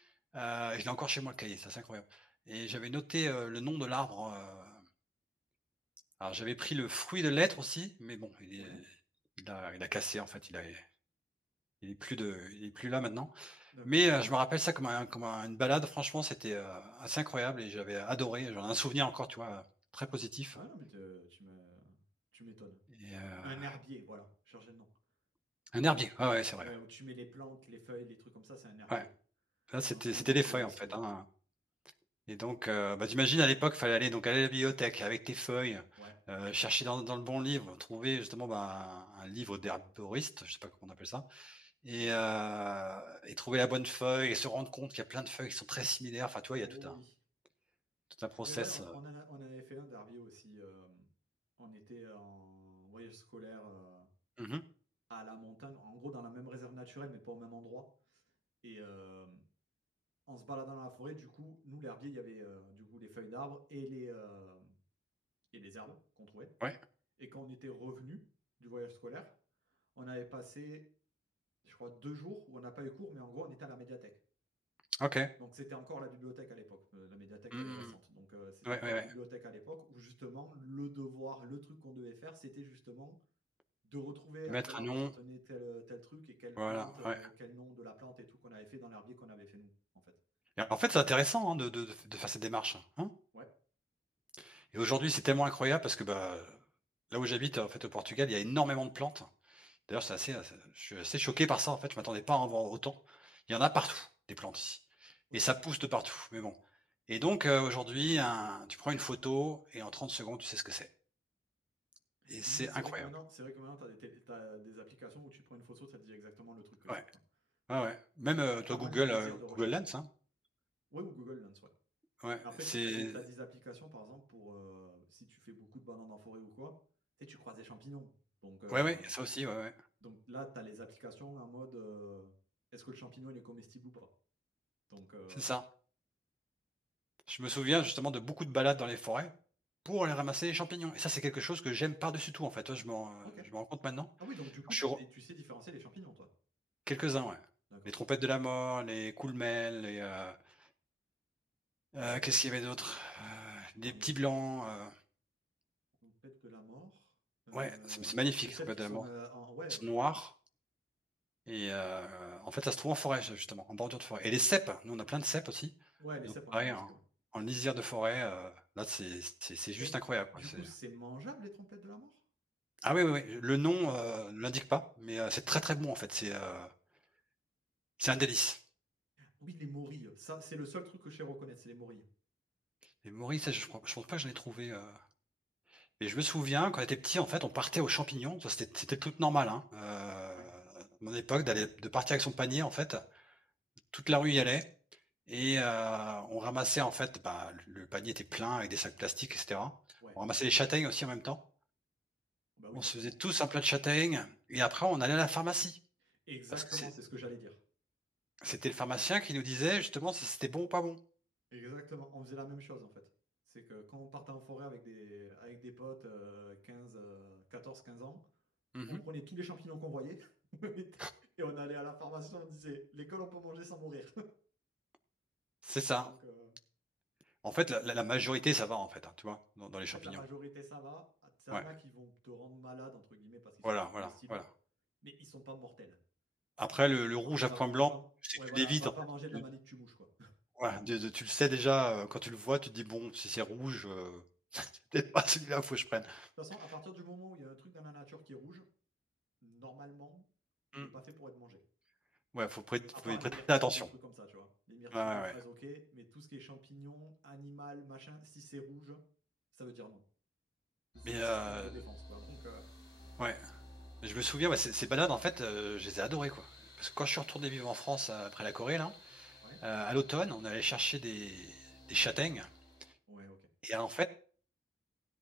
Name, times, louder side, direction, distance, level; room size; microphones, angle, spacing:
voice 1, 0.3-4.8 6.2-8.9 9.4-10.9 11.8-19.6 19.9-20.6 23.0-23.5 25.7-26.7 28.9-29.1 29.7-31.2 32.3-35.8 36.3-46.9 48.2-48.8 54.4-54.6 66.6-66.8 75.0-75.3 77.5-77.9 78.6-79.1 84.5-85.1 86.6-87.2 90.6-93.1 94.4-96.6 97.1-104.1 104.4-106.5 107.1-110.9 112.3-113.1 116.9-117.0 117.7-120.1 122.2-123.2 128.7-129.7 135.4-135.6 137.3-139.3 139.9-143.3 143.5-144.1 144.7-145.0 146.9-147.4 147.8-150.4 151.9-155.0 157.5-159.0 159.8-160.3 161.5-165.7 166.5-166.9 167.3-170.6 172.8-176.7 178.0-178.6 183.0-185.0 185.7-193.2 193.9-194.6 195.3-199.7 200.2-201.4 202.7-205.8 206.7-206.8 208.4-211.0 218.7-219.0 221.0-221.1 225.6-226.1 227.4-230.2 231.5-231.6 233.6-234.4 236.6-237.9 238.3-238.9 239.3-239.4 240.6-244.2 244.5-246.3 250.7-250.9 252.3-253.2 253.5-253.9 254.9-255.3 261.0-261.8 263.2-263.6 264.0-266.5 266.8-269.3 269.6-272.5 273.6-274.0, right 1 dB, 5° right, 0.7 m, -35 dB
voice 2, 13.7-14.1 20.5-22.0 22.3-22.8 23.4-24.9 26.6-29.1 29.9-31.0 36.0-36.1 41.9-42.2 46.6-47.1 48.5-51.1 51.6-54.1 55.1-57.8 58.6-59.4 60.3-64.8 65.5-66.5 67.2-68.2 68.6-69.3 70.0-70.8 71.6-74.1 75.4-83.2 83.8-89.7 93.3-93.5 112.4-116.9 118.5-119.6 120.9-121.6 122.4-126.7 127.2-128.1 128.4-129.1 130.0-132.3 132.7-134.1 134.9-135.5 143.2-143.4 144.2-146.3 147.7-147.9 152.0-152.4 153.8-154.0 156.0-157.1 157.5-159.9 166.0-167.0 169.8-169.9 170.3-172.2 173.8-174.1 179.2-182.0 190.3-190.5 200.0-200.2 202.6-203.1 206.3-207.6 211.5-212.9 213.5-218.2 218.9-220.3 220.6-220.9 221.4-224.2 226.0-226.6 229.8-233.7 233.9-234.4 235.0-236.0 237.3-238.0 238.4-240.3 246.4-248.6 249.4-250.2 250.7-251.6 252.9-253.7 254.0-259.0 259.6-260.0 260.9-262.6 269.4-269.6 273.1-273.4, right 1 dB, 85° right, 2.1 m, -48 dB
sound 1, 260.9-272.9, left 1 dB, 25° left, 7.5 m, -55 dB
16.5 x 10.0 x 2.8 m
head